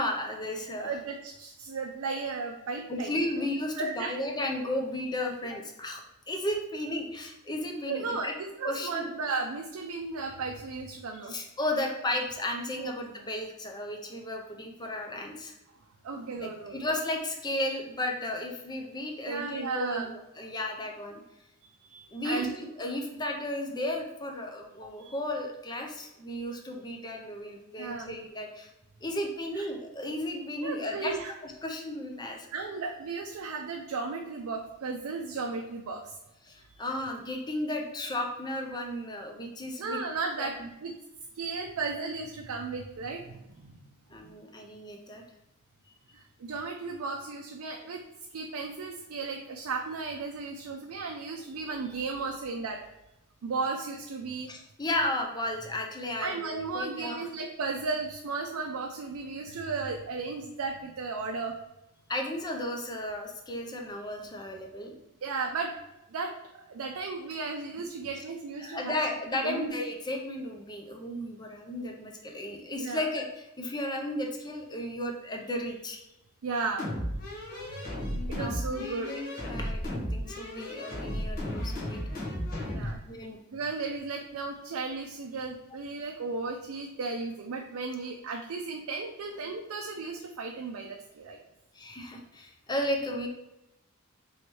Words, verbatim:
Yeah, this uh, it's like a pipe type. Actually, we used to buy that and go beat our friends. Is it paining? Is it paining? No, it is not small. Question. Uh, Mister Bean uh, pipes we used to come now. Oh, that pipes. I'm saying about the belts uh, which we were putting for our hands. Okay, no, Like no, it no. was like scale, but uh, if we beat, uh, it Yeah, will yeah. go. Uh, yeah, that one. We used And to, uh, if that is there for a whole class, we used to beat and we were yeah. saying that is it winning? Is it winning? Uh, That's Yes, the first question we will ask. and we used to have the geometry box, puzzles geometry box. Ah, getting that sharpener one, uh, which is No, with no, not that. With scale puzzle used to come with, right? um, I didn't get that. Geometry box used to be with scale pencil scale like a sharpener eraser used to also be, and used to be one game also in that. Balls used to be, Yeah, balls. Actually, I and one more game is like puzzle. Small small box will be. We used to uh, arrange that with the order. I think so. Those uh, scales are now also available. Yeah, but that that time we are used to get means we used to Uh, have that that time the excitement would be, oh, you are having that much skill. It's yeah. like uh, if you are having that skill, uh, you are at the reach. Yeah, it was so good. I don't think so. We uh, we need to do something. Yeah, and because it is like now childish children, we like oh cheese they are using. But when we at least in tenth till tenth also we used to fight and buy that skill, I guess. uh, like we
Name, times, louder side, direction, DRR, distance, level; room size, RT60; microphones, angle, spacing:
voice 1, 0.0-0.9 2.9-6.0 6.3-8.3 8.6-9.1 11.3-15.5 16.4-21.2 22.1-28.7 29.0-31.2 31.4-32.5 36.4-40.0 40.4-40.7 44.1-45.2 54.5-57.3 62.1-65.0 68.1-68.2 68.6-76.0 78.1-82.2 83.1-83.4 91.7-93.3, left 1 dB, 20° left, 2 dB, 0.6 m, -34 dB
voice 2, 0.8-3.1 3.8-4.1 7.9-8.3 8.6-11.4 12.8-12.9 16.0-16.8 19.3-20.1 21.6-22.5 25.0-25.1 27.7-28.1 29.6-29.7 30.6-31.3 32.5-36.2 36.5-36.8 39.8-40.5 40.8-40.9 41.3-43.8 46.1-48.0 48.3-52.8 53.4-54.5 56.2-61.5 65.2-65.7 66.1-69.0 69.4-69.7 72.8-73.1 76.4-76.9 77.7-77.8 78.3-79.1 82.7-83.0 83.5-91.4, right 4 dB, 70° right, 3 dB, 0.4 m, -35 dB
Gravity Drop, 76.8-83.0, equal, 45° left, 1.1 m, -34 dB
3.1 x 3.1 x 4.4 m, 0.92 s
head